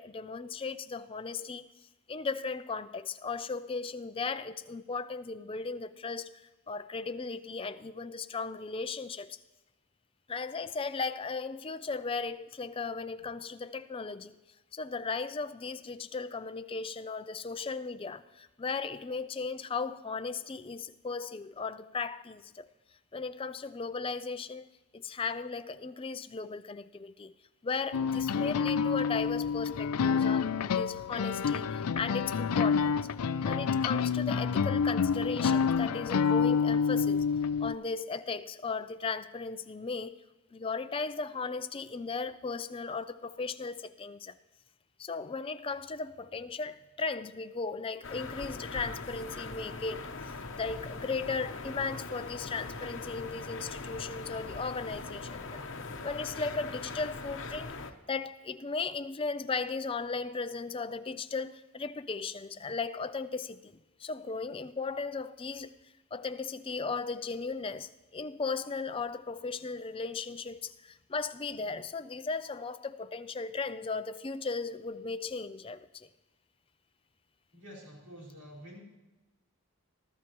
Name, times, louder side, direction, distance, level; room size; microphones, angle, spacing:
voice 1, 0.0-9.4 10.3-14.3 14.7-22.7 23.1-24.7 24.9-27.3 27.6-32.9 33.4-37.3 37.6-40.2 40.5-44.3 45.0-55.6 56.0-57.7 58.1-65.7 66.1-76.1, left 4 dB, 25° left, 0.4 m, -36 dB
sound 1, 27.9-37.7, left 6 dB, 85° left, 0.4 m, -28 dB
sound 2, 48.0-57.9, left 3 dB, 55° left, 1.0 m, -41 dB
voice 2, 77.5-78.8, equal, 75° right, 4.9 m, -48 dB
23.5 x 13.5 x 3.0 m
head